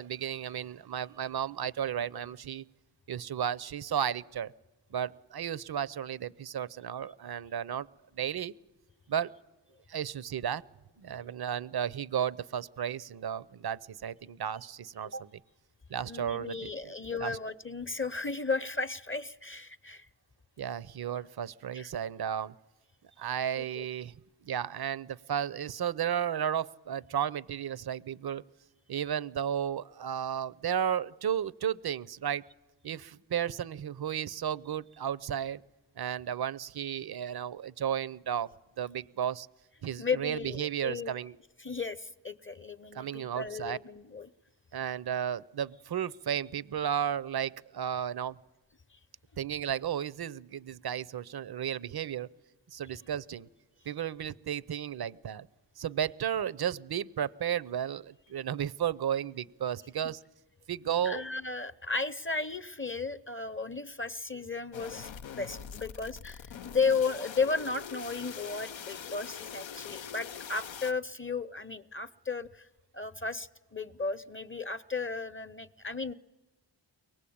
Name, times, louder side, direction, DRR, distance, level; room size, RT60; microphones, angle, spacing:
voice 1, 0.0-2.6 3.1-4.5 4.9-7.9 8.1-8.5 9.1-9.3 9.9-10.6 11.0-15.3 15.9-17.4 20.6-22.5 23.2-24.1 24.4-28.4 28.9-32.4 32.8-35.6 36.0-38.5 38.8-39.5 39.8-41.4 42.9-43.8 44.7-48.4 49.4-52.3 52.7-53.5 53.9-55.5 55.8-60.2 60.7-61.3, right 9 dB, 55° right, 20 dB, 0.7 m, -33 dB
voice 2, 16.1-20.1 21.7-21.9 23.6-23.8 40.0-41.1 41.6-44.3 61.0-72.7 72.9-76.1, left 4 dB, 25° left, 14 dB, 0.8 m, -34 dB
sound 1, 64.7-70.9, left 8 dB, 75° left, 0.8 m, -43 dB
23.0 x 19.5 x 8.6 m, 1.1 s
cardioid pair, 40°, 46 cm